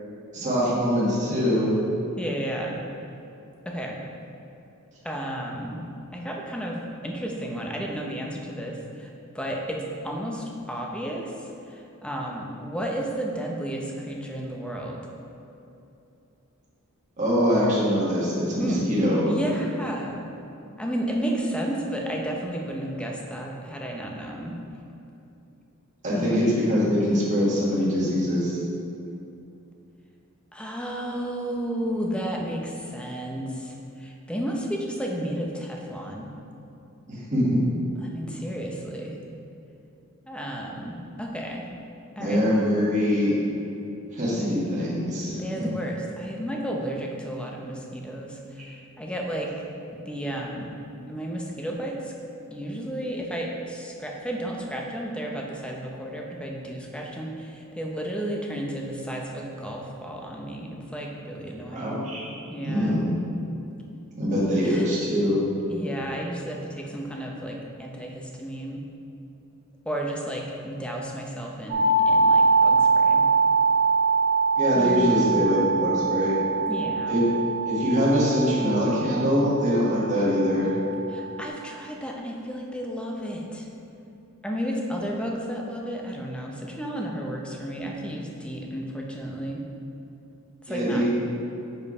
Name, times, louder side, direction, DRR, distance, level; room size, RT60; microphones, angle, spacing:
voice 1, 0.3-1.7 17.2-19.3 26.0-28.6 37.1-37.6 42.2-43.4 44.1-45.6 61.7-62.2 62.6-63.1 64.1-65.5 74.6-76.3 77.1-77.2 77.6-80.8 90.7-91.1, equal, 35° right, -7 dB, 1.4 m, -23 dB
voice 2, 2.2-2.8 3.7-4.0 5.0-5.8 6.1-9.1 9.3-15.0 18.6-18.9 19.3-20.1 20.8-24.6 26.1-26.5 30.5-36.4 38.0-39.1 40.3-41.7 42.2-42.5 44.3-44.6 45.3-49.5 50.1-50.7 51.1-52.1 52.5-62.0 62.5-63.1 64.6-65.0 65.7-68.8 69.9-73.3 74.7-75.4 76.7-77.2 81.1-83.7 84.4-89.6 90.7-91.1, right 1 dB, 5° left, -1 dB, 0.6 m, -32 dB
sound 1, 71.7-81.5, right 4 dB, 60° right, 1.4 m, -23 dB
5.4 x 4.5 x 4.8 m, 2.8 s
head